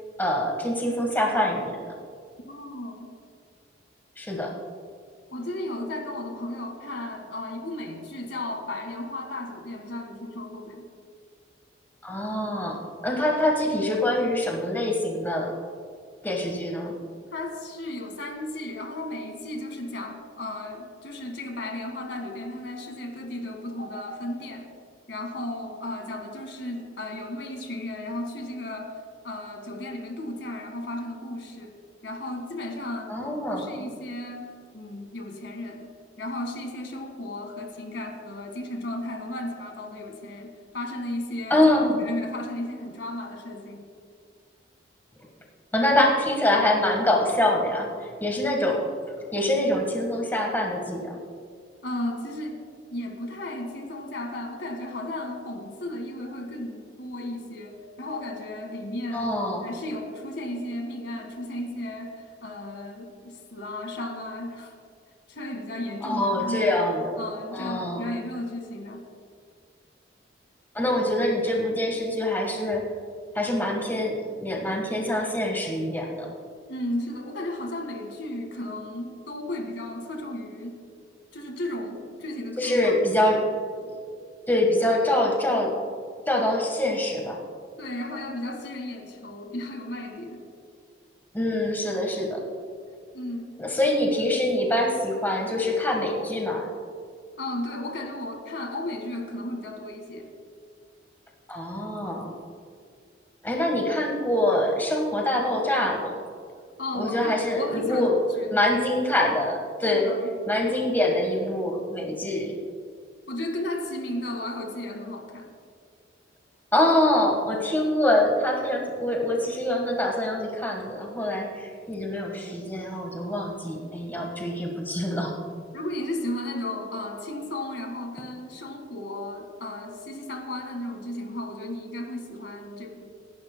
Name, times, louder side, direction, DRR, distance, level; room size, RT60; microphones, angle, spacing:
voice 1, 0.2-1.8 4.2-4.5 12.0-12.8 13.0-15.6 16.2-16.9 33.1-34.0 41.5-42.1 45.7-51.2 59.1-59.7 66.0-67.2 67.5-68.0 70.7-72.8 73.3-76.3 82.6-83.4 84.5-85.7 86.3-87.4 91.3-92.4 93.6-96.7 101.5-102.3 103.4-106.2 106.9-108.1 108.5-110.1 110.5-112.5 116.7-125.3, left 1 dB, 10° left, -1 dB, 1.4 m, -25 dB
voice 2, 2.5-3.1 5.3-10.9 17.3-24.7 25.1-31.7 32.0-33.2 33.6-34.5 34.7-35.9 36.2-43.8 51.8-59.3 59.6-64.7 65.3-66.7 67.2-69.0 76.7-80.8 81.3-82.9 87.8-90.4 93.1-93.5 97.4-100.3 106.8-108.1 108.4-108.6 109.8-110.3 113.3-115.5 125.7-133.0, left 1 dB, 70° left, 3 dB, 1.8 m, -34 dB
26.0 x 11.5 x 2.2 m, 2.1 s
head